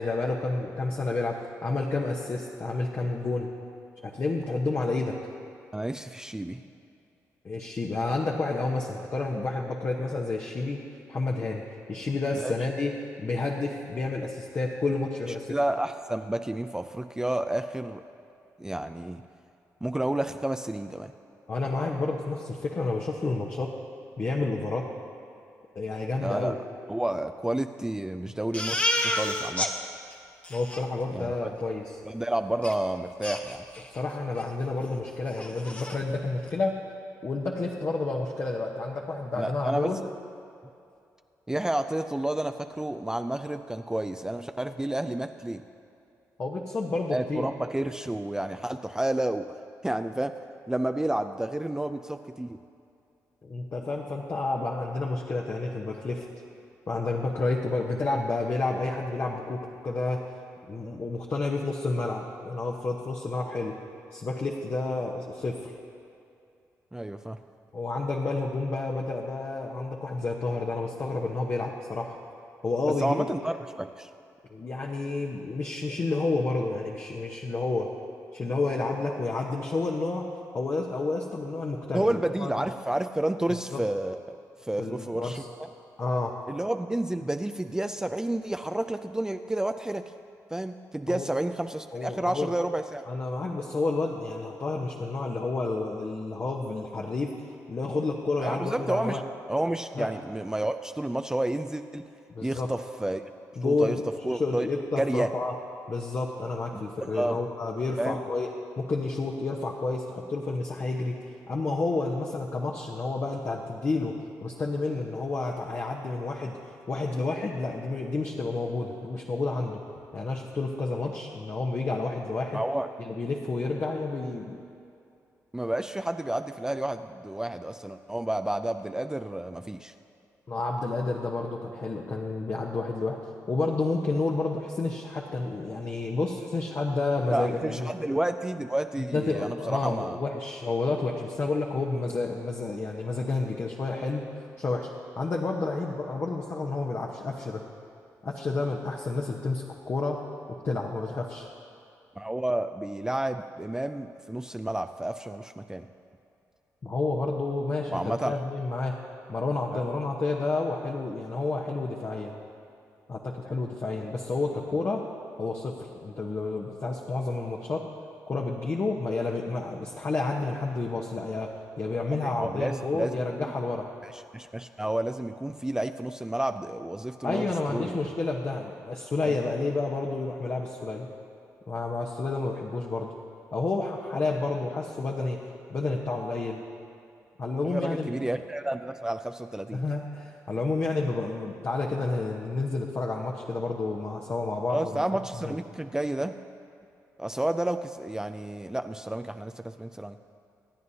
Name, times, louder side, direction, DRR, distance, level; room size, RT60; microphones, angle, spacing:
voice 1, 0.0-3.5 4.0-5.2 7.4-10.8 11.1-11.6 11.9-15.5 21.5-23.7 24.2-24.9 25.7-26.6 30.5-31.8 33.9-36.7 37.2-40.0 46.4-47.4 53.4-56.2 56.9-60.2 60.7-63.8 64.1-65.7 67.7-72.2 72.6-73.3 74.5-77.9 78.3-80.3 80.5-82.7 83.5-83.8 84.8-85.5 86.0-86.3 91.1-91.3 91.9-92.5 93.1-97.3 97.7-99.2 99.9-100.1 102.3-102.7 103.6-105.5 105.9-108.5 108.8-114.1 114.4-119.8 120.1-122.6 123.0-124.5 130.5-133.2 133.5-137.9 139.1-144.2 144.6-144.9 145.2-147.6 148.2-150.2 150.6-151.5 156.8-159.0 159.3-162.3 163.1-165.0 165.4-167.8 168.3-171.5 171.8-173.9 177.2-181.1 181.7-183.1 183.5-185.4 185.7-186.6 187.4-188.2 189.7-195.0 195.4-195.6, left 3 dB, 40° left, -1 dB, 1.0 m, -30 dB
voice 2, 5.7-6.6 12.4-12.5 15.5-18.0 18.6-19.2 19.8-21.1 26.2-26.5 26.9-29.7 31.1-31.5 32.1-33.6 39.4-39.9 41.5-45.6 47.1-49.6 49.8-50.3 50.7-52.6 66.9-67.4 72.9-74.1 81.9-84.4 84.6-85.4 86.5-90.0 90.5-93.0 98.4-99.2 99.5-102.0 102.4-103.2 103.6-104.0 104.2-104.7 105.0-105.3 106.7-106.8 107.1-107.4 108.0-108.2 122.5-122.9 125.5-129.9 137.3-140.2 152.2-155.9 157.9-158.3 159.7-159.8 172.2-173.2 174.0-178.0 179.2-179.4 187.6-189.8 194.7-196.3 197.2-200.2, right 1 dB, 10° right, 8 dB, 0.4 m, -30 dB
Crying sobbing, 28.5-29.7 30.1-30.2 30.4-30.8 32.6-32.7 33.2-34.0 34.3-34.5 34.9-35.0 35.3-36.0, left 1 dB, 20° left, 1.2 m, -30 dB
25.0 x 9.3 x 2.8 m, 2.5 s
cardioid pair, 75°, 6 cm